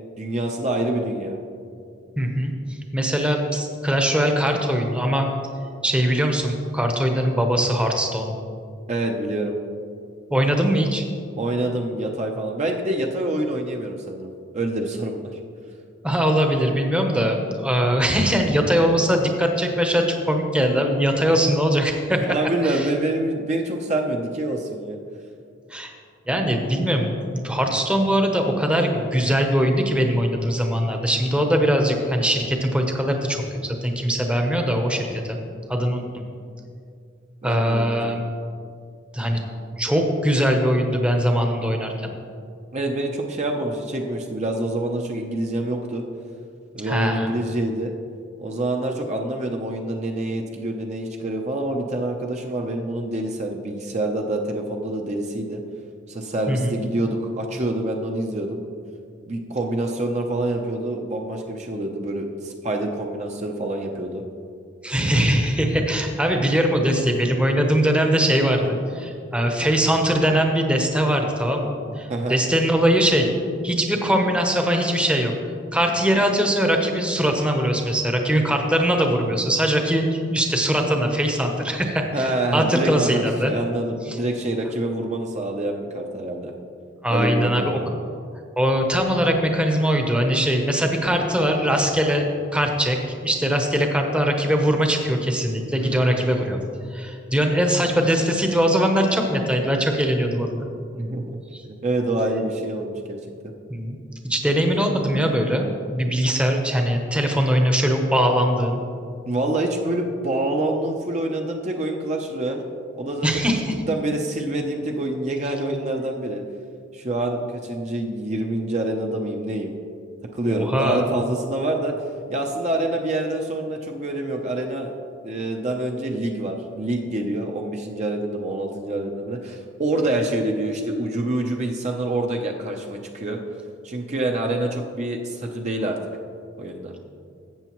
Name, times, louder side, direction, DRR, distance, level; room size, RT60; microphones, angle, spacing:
voice 1, 0.2-1.4 8.9-9.6 11.4-15.3 22.2-25.0 37.4-38.2 42.7-46.0 46.7-47.9 48.4-55.6 56.1-58.6 59.3-64.2 72.1-72.4 82.1-86.5 87.1-87.9 100.9-101.4 101.6-103.2 109.3-112.6 113.0-116.4 116.9-119.7 120.3-121.9 122.3-124.9 125.2-133.4 133.8-136.0 136.6-136.9, right 1 dB, 35° right, 2 dB, 0.6 m, -26 dB
voice 2, 2.2-2.5 2.9-5.3 5.8-8.3 10.3-11.0 16.0-17.4 17.6-22.2 22.6-22.9 25.7-25.9 26.3-35.4 35.7-36.2 37.4-38.2 39.1-39.4 39.8-42.1 46.8-47.3 56.5-56.8 64.8-73.3 73.6-75.3 75.7-83.5 87.0-87.8 88.6-92.3 92.5-93.0 93.2-96.6 96.9-100.6 103.7-104.0 104.3-108.8 113.2-113.7 120.5-121.1, equal, 5° right, 3 dB, 0.8 m, -21 dB
12.5 x 7.9 x 3.0 m, 2.4 s
head